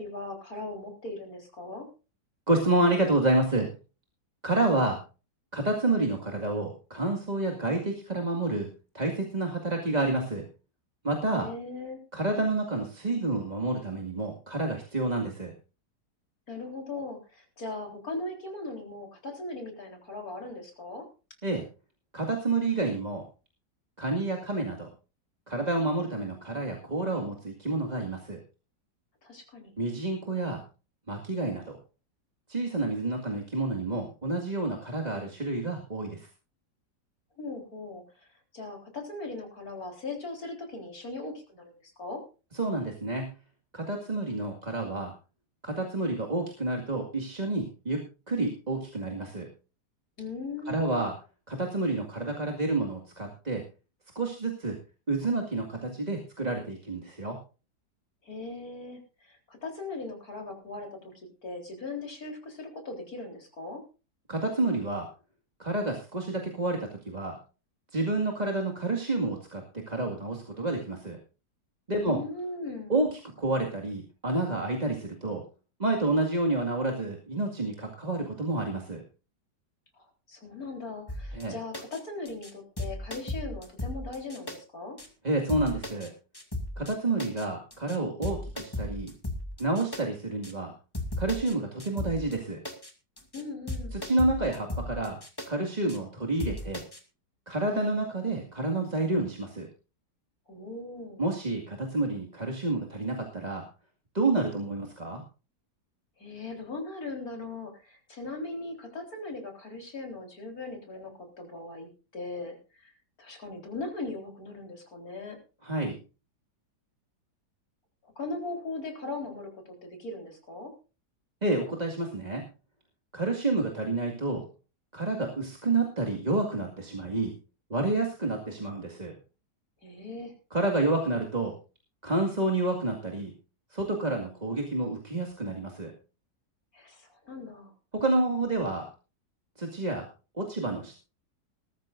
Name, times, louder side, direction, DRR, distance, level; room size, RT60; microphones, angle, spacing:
voice 1, 0.0-1.9 11.4-12.0 16.5-21.1 29.2-29.7 37.4-38.0 38.5-42.2 50.2-51.0 58.2-61.1 61.4-63.8 71.9-72.9 80.3-85.0 93.3-94.0 97.7-97.9 100.5-101.2 106.2-112.9 113.2-115.4 118.2-120.7 129.8-130.3 136.7-137.7, left 2 dB, 55° left, 2 dB, 4.4 m, -39 dB
voice 2, 2.5-3.7 4.4-5.0 5.5-10.5 11.0-11.5 12.1-15.5 21.4-21.7 22.1-23.3 24.0-24.9 25.5-28.4 29.8-30.6 31.1-31.8 32.5-36.3 42.5-43.3 43.7-45.1 45.6-49.5 50.7-51.1 51.5-53.6 54.2-54.8 55.1-57.4 64.3-65.1 65.6-67.4 67.9-71.2 71.9-72.2 72.9-75.4 75.8-79.0 81.3-81.5 85.2-86.1 86.8-89.1 89.6-90.7 91.2-92.6 93.9-95.2 95.5-96.8 97.5-99.7 101.2-103.7 104.1-105.2 115.6-116.0 121.4-122.4 123.1-124.5 124.9-127.3 127.7-129.2 130.5-131.6 132.0-133.3 133.7-135.9 137.9-138.9 139.6-140.1 140.3-141.0, right 2 dB, 25° right, 1 dB, 2.2 m, -29 dB
sound 1, 81.1-81.4 81.7-82.0 82.3-82.5 82.8-84.6 85.0-85.1 85.5-86.1 86.3-86.9 87.2-87.4 87.7-88.0 88.2-90.0 90.4-90.5 90.9-91.5 91.8-92.4 92.6-92.9 93.2-93.4 93.7-95.5 95.9-96.0 96.4-97.0, left 1 dB, 15° left, 2.2 m, -36 dB
20.0 x 13.5 x 2.6 m, 0.33 s
omnidirectional pair, 1.8 m